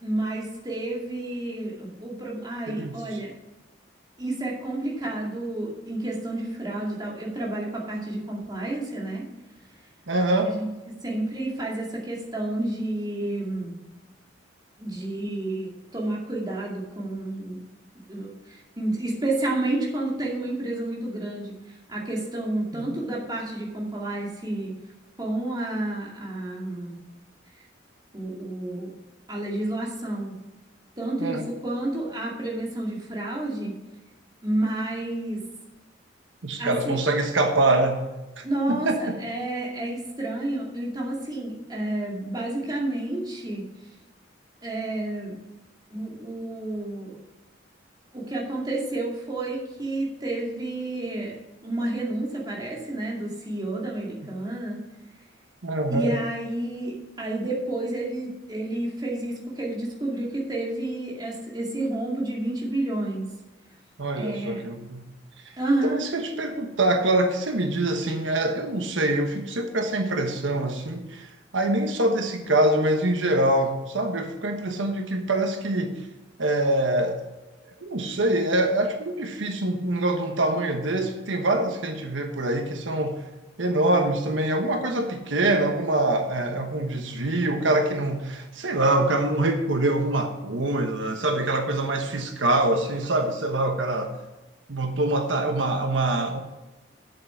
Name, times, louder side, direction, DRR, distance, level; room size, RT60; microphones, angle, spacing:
voice 1, 0.0-3.3 4.2-9.2 10.4-10.7 11.0-13.8 14.8-17.6 18.1-21.6 21.9-24.8 25.2-27.0 28.1-28.9 29.3-30.4 31.0-33.8 34.4-35.4 36.6-37.0 38.4-43.7 44.6-45.4 45.9-47.2 48.1-54.8 55.9-63.3 64.1-64.6 65.6-66.0, right 1 dB, 20° right, -3 dB, 2.4 m, -30 dB
voice 2, 2.7-3.2 10.1-10.5 22.7-22.9 31.2-31.4 36.4-38.0 38.4-39.2 55.6-56.2 64.0-65.0 65.7-76.0 76.4-77.2 77.8-83.2 83.6-94.1 94.7-96.4, right 1 dB, 90° right, 5 dB, 1.2 m, -24 dB
8.0 x 7.7 x 5.9 m, 1.1 s
head